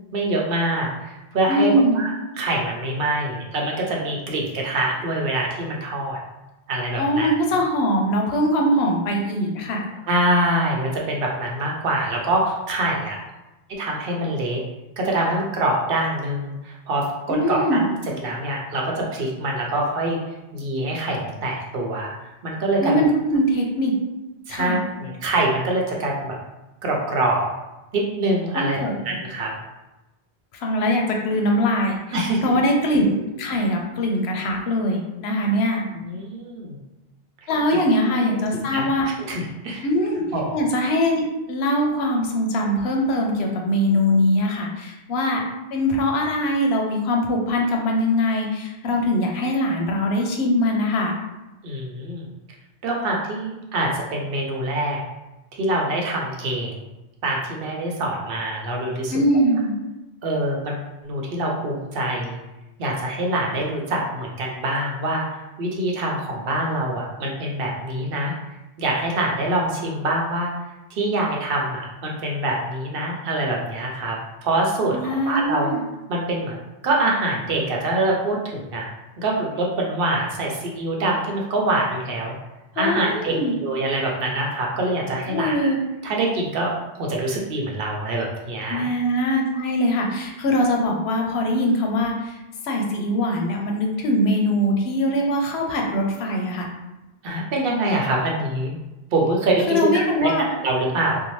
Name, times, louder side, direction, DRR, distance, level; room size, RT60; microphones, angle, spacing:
voice 1, 0.1-2.1 2.4-6.2 6.7-7.3 10.1-13.2 13.8-14.6 15.0-17.9 18.2-20.2 20.5-22.1 22.4-22.9 24.5-26.4 26.8-27.4 27.9-28.8 29.0-29.5 32.1-32.4 35.9-36.8 38.5-38.9 39.2-39.8 40.3-40.4 51.6-52.3 52.8-55.0 55.6-56.8 57.2-59.1 60.2-62.4 62.8-65.2 65.6-68.3 68.8-70.5 70.9-75.7 76.1-76.6 76.8-78.9 79.2-82.3 82.8-83.3 83.6-85.5 86.0-88.9 97.2-98.8 99.1-100.3 100.6-101.2, right 1 dB, 65° right, -1 dB, 0.8 m, -24 dB
voice 2, 1.5-2.0 7.0-9.8 17.3-17.8 22.8-23.9 24.5-24.8 28.5-28.9 30.6-32.0 32.4-35.8 37.5-39.1 39.8-40.2 40.5-41.2 41.5-45.4 45.7-51.1 59.1-59.7 74.9-75.8 82.8-83.6 85.3-85.8 88.7-92.4 92.6-96.7 99.7-100.5, left 1 dB, 85° left, 1 dB, 0.8 m, -22 dB
2.7 x 2.1 x 3.0 m, 1.0 s
omnidirectional pair, 1.0 m